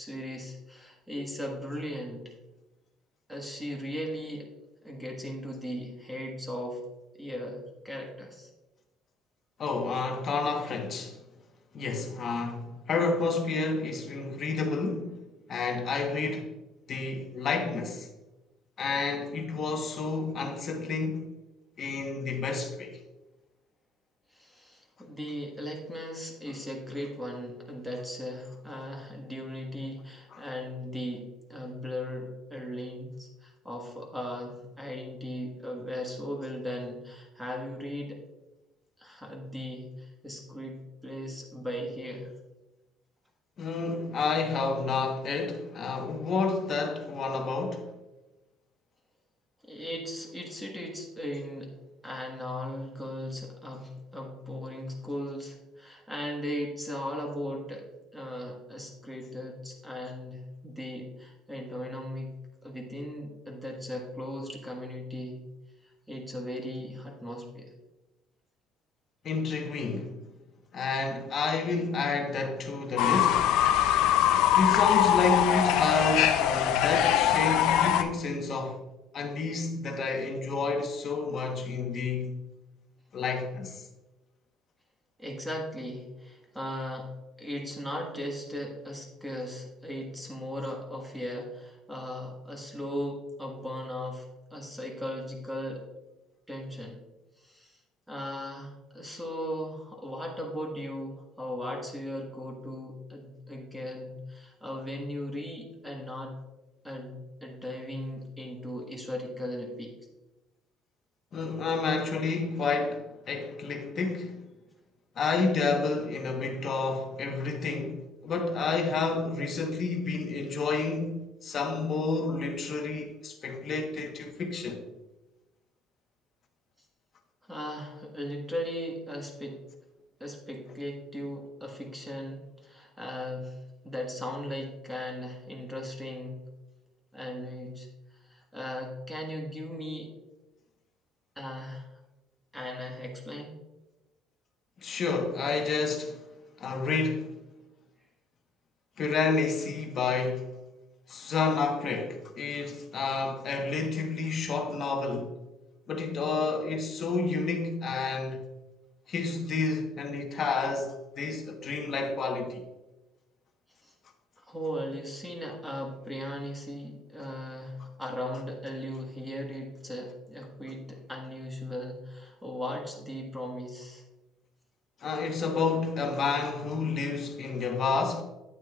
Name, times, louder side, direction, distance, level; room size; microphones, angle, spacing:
voice 1, 0.0-2.3 3.3-4.5 4.8-6.8 7.1-8.5 24.3-38.2 39.0-42.3 49.6-51.7 52.0-62.3 62.6-65.4 65.8-67.7 85.2-87.1 87.4-95.9 96.5-97.0 97.4-97.8 98.1-106.4 106.8-109.9 127.4-129.6 130.2-136.4 137.1-140.1 141.4-142.0 142.5-143.5 163.8-163.9 164.4-174.0, left 1 dB, ahead, 1.4 m, -38 dB
voice 2, 9.6-11.2 11.7-15.2 15.5-16.5 16.9-18.1 18.8-21.3 21.8-23.0 30.3-30.4 43.6-47.9 69.2-70.2 70.7-73.6 74.5-78.8 79.1-82.4 83.1-83.9 111.3-114.4 115.2-124.8 144.8-146.2 146.6-147.3 149.0-150.5 151.1-155.3 155.9-158.4 159.1-162.6 175.0-178.2, left 4 dB, 35° left, 1.1 m, -30 dB
Fowl / Bird, 73.0-78.0, left 11 dB, 75° left, 0.6 m, -23 dB
9.4 x 9.0 x 2.4 m
cardioid pair, 155°, 0 cm